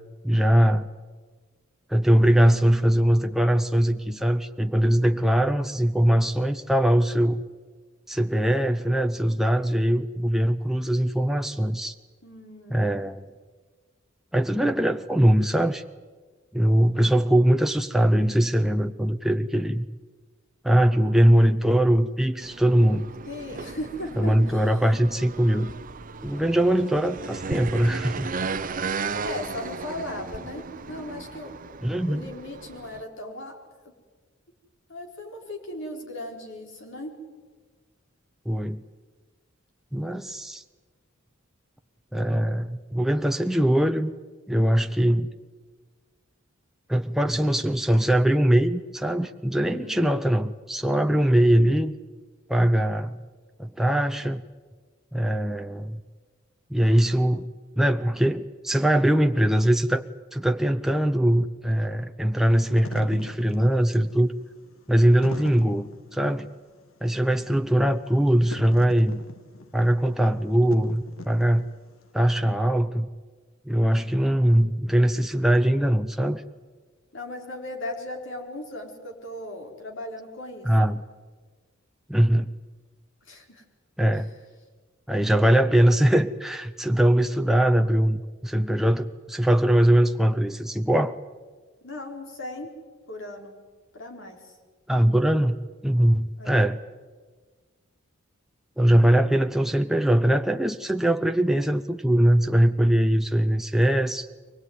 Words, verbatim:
já, já tem obrigação de fazer umas declarações aqui, sabe? E aí, quando eles declaram essas informações, está lá o seu C P F, né, dos seus dados, e aí o governo cruza as informações. Aí tudo era pelo volume, sabe? Eu, o pessoal ficou muito assustado, eu não sei se você lembra quando teve aquele... Ah, que o governo monitora o Pix de todo mundo. Vai monitorar a partir de cinco mil. O governo já monitora faz tempo, né? É, só não falava, né? Não, acho que o, o Uhum. limite não era tão alto. Foi uma fake news grande isso, né? Foi. Mas o governo está sempre de olho. Eu acho que pode ser uma solução. Você abrir um MEI, sabe? Não precisa nem emitir nota, não. Só abre um MEI ali, paga a taxa, e aí se o... Né? Porque você vai abrir uma empresa, às vezes você está você tá tentando é, entrar nesse mercado aí de freelancer e tudo, mas ainda não vingou, sabe? Aí você já vai estruturar tudo, você já vai pagar contador, pagar taxa alta. Eu acho que não, não tem necessidade ainda não, sabe? Não, mas na verdade já tem alguns anos que eu tô trabalhando com isso. Ah, uhum. É, aí já vale a pena você, você dar uma estudada, abrir um C N P J. Você fatura mais ou menos quanto ali? Você se importa? Não, cem por ano, para mais. Ah, por ano? Uhum. É. É, então já vale a pena ter um C N P J, né? Até mesmo pra você ter uma previdência no futuro, né? Você vai recolher aí o seu I N S S,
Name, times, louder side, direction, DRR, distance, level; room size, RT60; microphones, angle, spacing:
voice 1, 0.2-0.9 1.9-7.4 8.1-11.9 12.7-13.2 14.3-15.8 16.5-19.9 20.6-23.1 24.2-25.7 26.2-28.3 31.8-32.3 38.5-38.8 39.9-40.6 42.1-44.1 44.5-45.3 46.9-51.9 52.5-53.2 53.6-54.4 55.1-56.0 56.7-57.5 57.8-60.0 60.3-64.3 64.9-66.5 67.0-69.2 69.7-71.7 72.1-73.1 73.7-76.4 80.6-81.0 82.1-82.5 84.0-84.3 85.1-91.1 94.9-96.8 98.8-104.3, right 1 dB, ahead, 6 dB, 0.7 m, -21 dB
voice 2, 12.2-12.8 23.3-24.8 29.2-31.5 32.1-33.5 34.9-37.2 49.6-50.1 66.2-66.5 77.1-80.7 83.2-83.6 91.8-92.7 93.1-93.6 93.9-94.5 96.4-96.7, left 1 dB, 65° left, 2 dB, 4.4 m, -37 dB
sound 1, 22.4-33.0, right 4 dB, 40° right, 0.8 m, -35 dB
Wind / Fire, 62.5-72.1, left 2 dB, 85° left, 1.7 m, -43 dB
23.5 x 20.5 x 9.6 m, 1.4 s
head